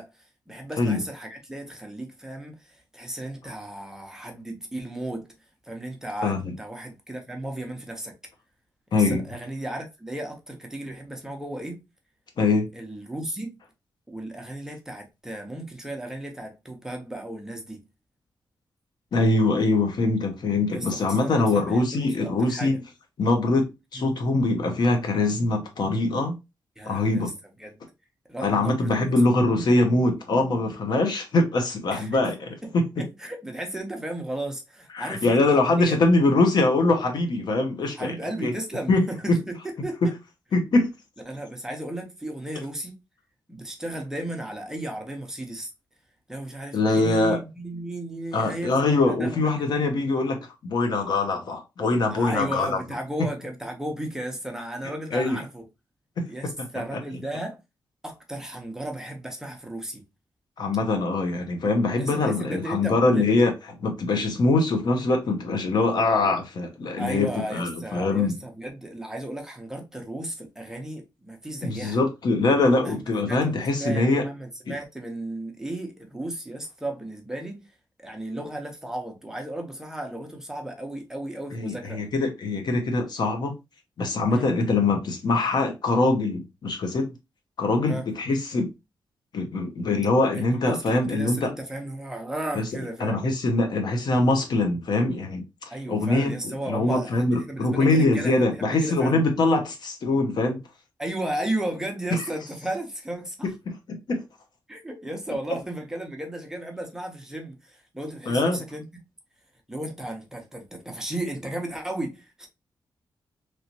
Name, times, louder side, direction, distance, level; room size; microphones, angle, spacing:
voice 1, 0.0-5.3 5.6-8.1 8.9-11.8 12.7-13.5 14.1-17.8 20.7-22.8 23.9-24.0 26.8-27.3 27.6-27.8 28.3-29.7 31.9-32.3 32.6-36.0 37.9-40.1 41.3-43.0 43.5-45.7 46.3-49.7 52.1-55.6 56.2-57.6 58.0-60.0 62.0-63.3 67.0-72.0 72.8-73.0 73.3-77.7 78.0-82.0 84.3-84.5 87.9-88.1 90.2-93.3 95.7-99.3 101.0-103.5 104.7-108.8 109.7-112.5, right 1 dB, 5° right, 0.7 m, -34 dB
voice 2, 8.9-9.2 12.4-12.7 19.1-22.8 23.2-26.3 26.9-27.3 28.4-32.4 32.7-32.8 34.9-38.1 38.4-38.5 38.9-39.0 39.3-39.4 40.5-40.9 46.7-47.4 48.3-52.8 55.1-55.4 56.2-56.3 60.6-63.5 63.8-68.3 71.6-74.2 74.7-74.8 81.5-83.5 84.0-87.1 87.6-88.7 89.3-91.5 92.5-92.6 93.0-95.4 95.9-96.3 96.7-100.6 103.7-104.2 108.3-108.6, left 2 dB, 65° left, 0.8 m, -23 dB
3.1 x 3.0 x 2.7 m
wide cardioid pair, 150°, 8 cm